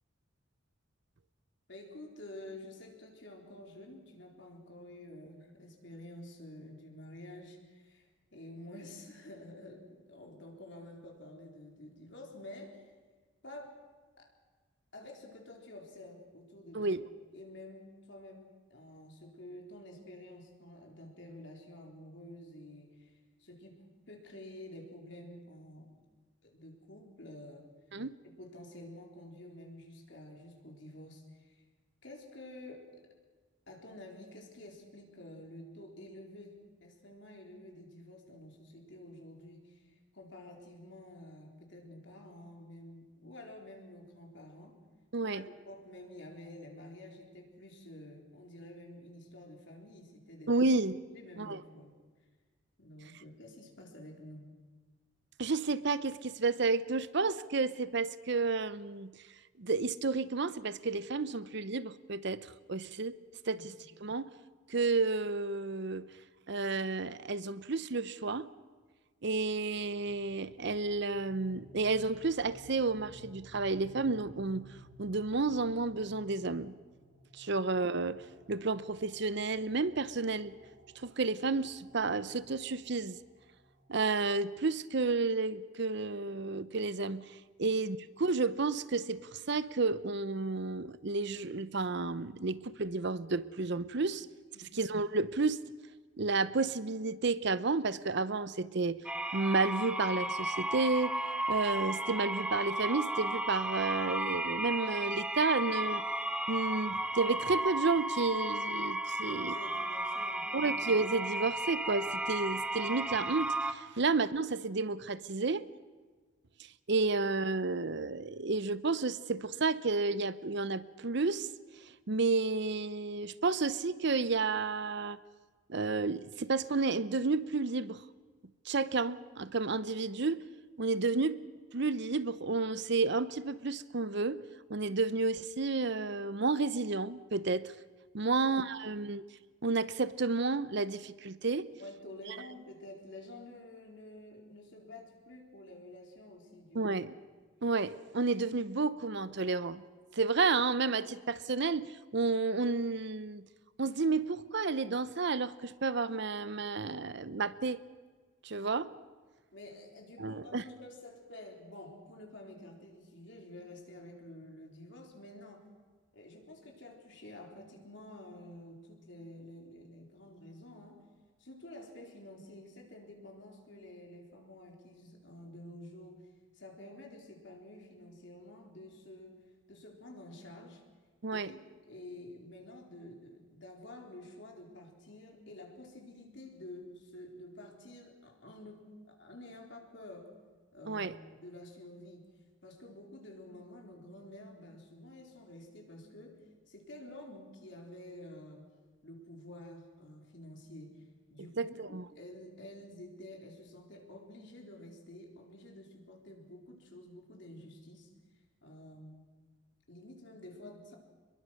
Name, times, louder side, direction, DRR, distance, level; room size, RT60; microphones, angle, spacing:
voice 1, 1.7-12.8 13.4-13.8 14.2-14.3 14.9-17.0 17.3-25.9 26.4-27.7 28.2-31.6 32.0-32.9 33.7-44.8 45.2-50.6 51.1-51.9 52.8-54.5 63.5-63.8 87.6-87.8 94.5-94.8 109.2-110.6 114.0-114.1 138.2-138.5 141.8-146.8 159.5-165.7 166.1-171.0 171.4-176.3 176.5-179.4 179.7-180.8 181.3-181.6 181.9-190.3 190.7-192.3 192.6-198.7 199.0-201.0 201.3-208.1 208.6-209.2 209.9-211.0, left 1 dB, 60° left, 1 dB, 4.2 m, -50 dB
voice 2, 45.1-45.4 50.5-51.0 51.4-51.6 55.4-59.1 59.6-63.2 63.5-63.7 64.0-64.3 64.7-66.1 66.5-68.5 69.2-74.7 75.0-76.7 77.3-80.5 81.0-83.2 83.9-87.2 87.6-94.3 94.6-95.6 96.2-99.0 99.3-101.1 101.5-106.0 106.5-109.5 110.5-115.6 116.9-121.5 122.1-125.2 125.7-128.0 128.7-130.4 130.8-131.4 131.7-134.4 134.7-137.7 138.1-139.2 139.6-141.7 146.7-147.1 147.6-149.8 150.1-153.5 153.8-157.8 158.4-158.9 160.2-160.6 181.2-181.5 190.9-191.1 201.6-202.0, right 3 dB, 60° right, 16 dB, 0.8 m, -31 dB
sound 1, 69.5-84.4, right 1 dB, 40° right, 4.6 m, -57 dB
sound 2, 99.1-113.7, right 1 dB, 5° right, 1.1 m, -34 dB
28.0 x 22.0 x 6.5 m, 1.4 s
head